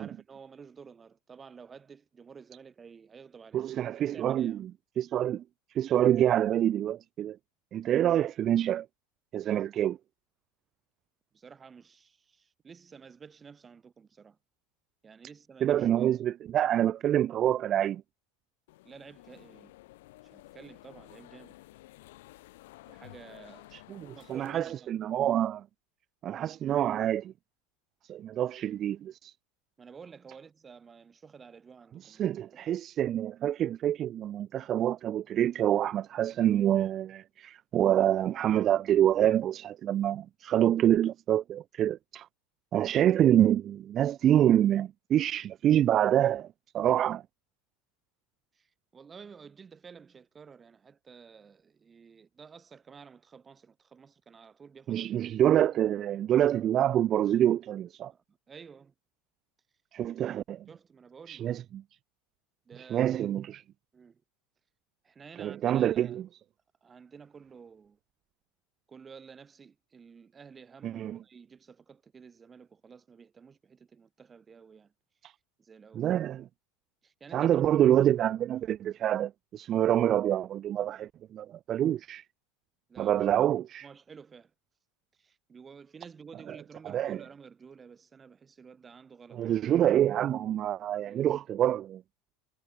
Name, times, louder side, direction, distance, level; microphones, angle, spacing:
voice 1, 0.0-3.7 4.1-4.6 11.3-14.4 15.0-16.1 18.8-19.7 20.2-21.5 22.9-25.2 29.8-32.6 40.5-40.7 48.5-55.1 58.1-58.9 60.1-60.2 60.7-61.5 62.7-63.1 63.9-64.2 65.0-66.2 66.8-68.0 68.9-74.9 75.6-76.1 77.0-77.6 82.9-83.2 83.6-84.5 85.2-89.5 91.1-91.4, right 6 dB, 20° right, 3.9 m, -51 dB
voice 2, 3.5-4.7 5.0-5.4 5.7-7.4 7.7-8.9 9.3-10.0 15.6-18.0 23.7-25.6 26.2-27.3 28.0-29.3 32.0-42.3 42.7-46.5 46.7-47.2 54.9-58.1 59.9-60.6 61.3-61.8 62.9-63.6 65.4-66.3 70.8-71.2 75.2-75.3 75.9-76.4 77.3-82.2 83.0-83.9 86.8-87.2 89.3-92.0, right 11 dB, 35° right, 0.7 m, -26 dB
sound 1, 18.7-24.7, left 19 dB, 80° left, 4.4 m, -53 dB
supercardioid pair, 135°, 0 cm